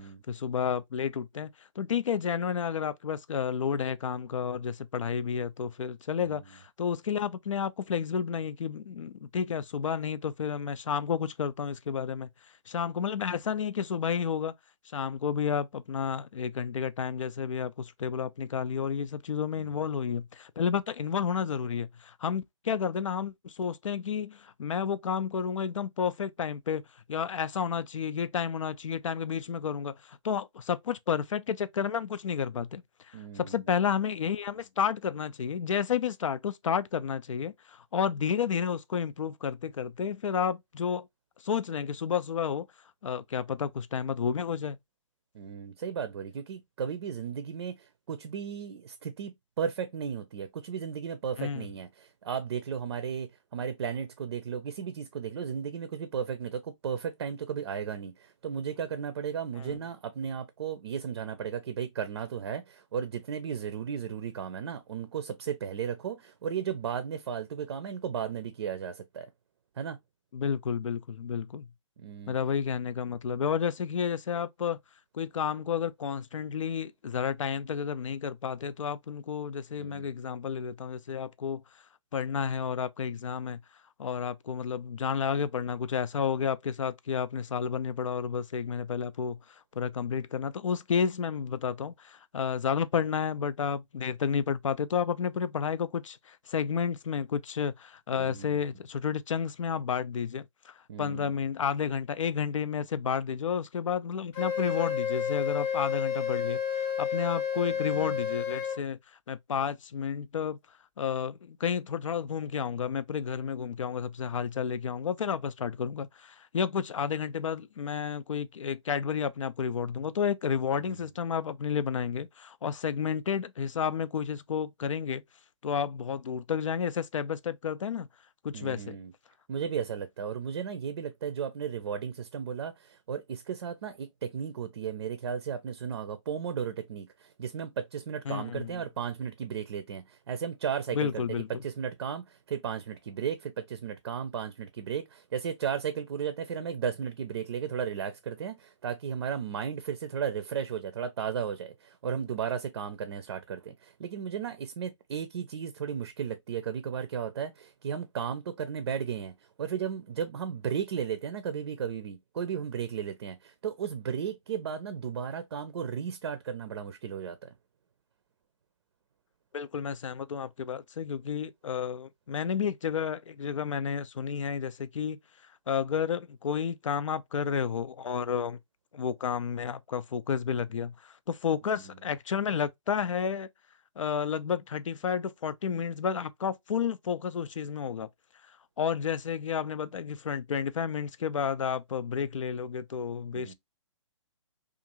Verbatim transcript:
फिर सुबह लेट उठते हैं। तो ठीक है, जेन्युइन है, अगर आपके पास लोड है काम का और जैसे पढ़ाई भी है तो फिर चलेगा। हम्म। तो उसके लिए आप अपने आप को फ्लेक्सिबल बनाइए कि "हम्म, ठीक है, सुबह नहीं तो फिर मैं शाम को कुछ करता हूँ इसके बारे में"। शाम को मतलब ऐसा नहीं है कि सुबह ही होगा, शाम को भी आप अपना एक घंटे का टाइम जैसे भी आपको सुटेबल आप निकालिए और ये सब चीज़ों में इन्वॉल्व होइए। पहले बात तो इन्वॉल्व होना ज़रूरी है। हम क्या करते हैं ना, हम सोचते हैं कि मैं वो काम करूँगा एकदम परफेक्ट टाइम पे, या ऐसा होना चाहिए, ये टाइम होना चाहिए, टाइम के बीच में करूँगा। तो सब कुछ परफेक्ट के चक्कर में हम कुछ नहीं कर पाते। सबसे हम्म। पहला हमें यही हमें स्टार्ट करना चाहिए, जैसे भी स्टार्ट हो स्टार्ट करना चाहिए, और धीरे-धीरे उसको इम्प्रूव करते-करते फिर आप जो सोच रहे हैं कि सुबह-सुबह हो, अ, क्या पता कुछ टाइम बाद वो भी हो जाए। हुँ, सही बात बोली, क्योंकि कभी भी ज़िंदगी में कुछ भी स्थिति परफ़ेक्ट नहीं होती है, कुछ भी ज़िंदगी में परफ़ेक्ट नहीं हुँ, है। आप देख लो हमारे हमारे प्लैनेट्स को देख लो, किसी भी चीज़ को देख लो, ज़िंदगी में कुछ भी परफ़ेक्ट नहीं होता, कोई परफ़ेक्ट टाइम तो कभी आएगा नहीं। तो मुझे क्या करना पड़ेगा, मुझे हुँ, ना अपने आप को ये समझाना पड़ेगा कि भई करना तो है, और जितने भी ज़रूरी ज़रूरी काम है ना, उनको सबसे पहले रखो, और ये जो बाद में फ़ालतू के काम है, इनको बाद में भी किया जा सकता है। है ना? बिल्कुल, बिल्कुल, बिल्कुल। हुँ, मेरा वही कहने का मतलब है। और जैसे कि जैसे आप कोई काम को अगर कॉन्स्टेंटली ज़्यादा टाइम तक अगर नहीं कर पाते, तो आप उनको, जैसे मैं एक हुँ, एग्जांपल ले लेता हूँ, जैसे आपको पढ़ना है और आपका एग्ज़ाम है, और आपको मतलब जान लगा के पढ़ना, कुछ ऐसा हो गया आपके साथ कि आपने साल भर नहीं पढ़ा और बस एक महीने पहले आपको पूरा कंप्लीट करना, तो उस केस में मैं बताता हूँ, अ, ज़्यादा पढ़ना है बट आप देर तक नहीं पढ़ पाते, तो आप अपने पूरे पढ़ाई को कुछ सेगमेंट्स में, कुछ अ, ऐसे हुँ, छोटे-छोटे चंक्स में आप बाँट दीजिए। पंद्रह हुँ, मिनट, आधे घंटा, एक घंटे में ऐसे बाँट दीजिए, और उसके बाद मतलब अपने आप को रिवॉर्ड दीजिए। जैसे अगर आप आधा घंटा पढ़ लिए, अपने आप को एक रिवॉर्ड दीजिए। लेट्स से मैं पाँच मिनट अ, कहीं थोड़ा-थोड़ा घूम के आऊँगा, मैं पूरे घर में घूम के आऊँगा, सबसे हाल-चाल लेके आऊँगा, फिर वापस स्टार्ट करूँगा। या कुछ आधे घंटे बाद मैं कोई एक कैडबरी अपने आप को रिवॉर्ड दूँगा। तो एक रिवॉर्डिंग हुँ, सिस्टम आप अपने लिए बनाएँगे और सेगमेंटेड हिसाब में कोई चीज़ को करेंगे, तो आप बहुत दूर तक जाएँगे। जैसे स्टेप बाय स्टेप करते हैं ना, कुछ वैसे। हुँ। मुझे भी ऐसा लगता है, और मुझे ना ये भी लगता है जो आपने रिवॉर्डिंग सिस्टम बोला, और इसके साथ ना एक टेक्नीक होती है, मेरे ख़्याल से आपने सुना होगा, पोमोडोरो टेक्नीक, जिसमें हम पच्चीस मिनट हुँ, काम हुँ, करते हैं और हुँ। पाँच मिनट की ब्रेक लेते हैं। ऐसे हम चार साइकिल बिल्कुल, करते हैं कि बिल्कुल। पच्चीस मिनट काम, फिर पाँच मिनट की ब्रेक, फिर पच्चीस मिनट काम, पाँच मिनट की ब्रेक। जैसे ये चार साइकिल पूरे हो जाते हैं, फिर हम एक दस मिनट की ब्रेक लेके थोड़ा रिलैक्स करते हैं, ताकि हमारा माइंड फिर से थोड़ा रिफ्रेश हो जाए, थोड़ा ताज़ा हो जाए, और हम दोबारा से काम करने स्टार्ट करते हैं। लेकिन मुझे ना इसमें एक ही चीज़ थोड़ी मुश्किल लगती है, कभी-कभार क्या होता है कि हम काम तो करने बैठ गए हैं, और फिर जब जब हम ब्रेक ले लेते हैं ना, कभी भी कभी भी कोई भी हम ब्रेक ले लेते हैं, तो उस ब्रेक के बाद ना दोबारा काम को रीस्टार्ट करना बड़ा मुश्किल हो जाता है। बिल्कुल, मैं सहमत हूँ आपकी बात से, क्योंकि अ, मैंने भी एक जगह एक जगह मैंने सुनी है, जैसे कि अगर कोई काम आप कर रहे हो और अ, वो काम में आपका फ़ोकस भी लग गया, तो फ़ोकस हम्म, एक्चुअल में लगता है अ, लगभग पैंतीस टू चालीस मिनट्स बाद आपका फुल फ़ोकस उस चीज़ में होगा। और जैसे कि आपने बताया कि फ्रंट पच्चीस मिनट्स के बाद आप ब्रेक ले लोगे, तो हम्म, बेश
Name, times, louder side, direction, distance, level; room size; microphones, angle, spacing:
voice 1, 0.3-1.5 1.8-12.3 12.7-14.5 14.9-26.8 27.1-32.8 33.1-41.1 41.4-42.7 43.0-44.8 51.4-51.7 59.6-59.8 70.3-71.7 72.3-74.8 75.1-81.6 82.1-83.6 84.0-89.4 89.8-106.6 107.0-109.0 109.3-110.6 111.0-125.2 125.6-128.1 128.4-129.0 138.3-138.8 140.9-141.5 169.5-175.2 175.7-178.6 178.9-183.5 184.0-188.1 188.8-193.5, left 7 dB, 75° left, 0.4 m, -31 dB
voice 2, 33.1-33.6 45.3-49.3 49.6-69.3 69.8-70.0 72.0-72.4 79.8-80.1 98.1-98.6 100.9-101.4 107.8-108.2 120.8-121.0 128.5-129.1 129.5-141.2 141.6-159.3 159.6-167.5 193.3-193.5, right 7 dB, 55° right, 0.5 m, -35 dB
Wind instrument woodwind instrument, 104.3-108.8, left 8 dB, 25° left, 0.7 m, -30 dB
2.5 x 2.4 x 2.9 m
hypercardioid pair, 135°, 16 cm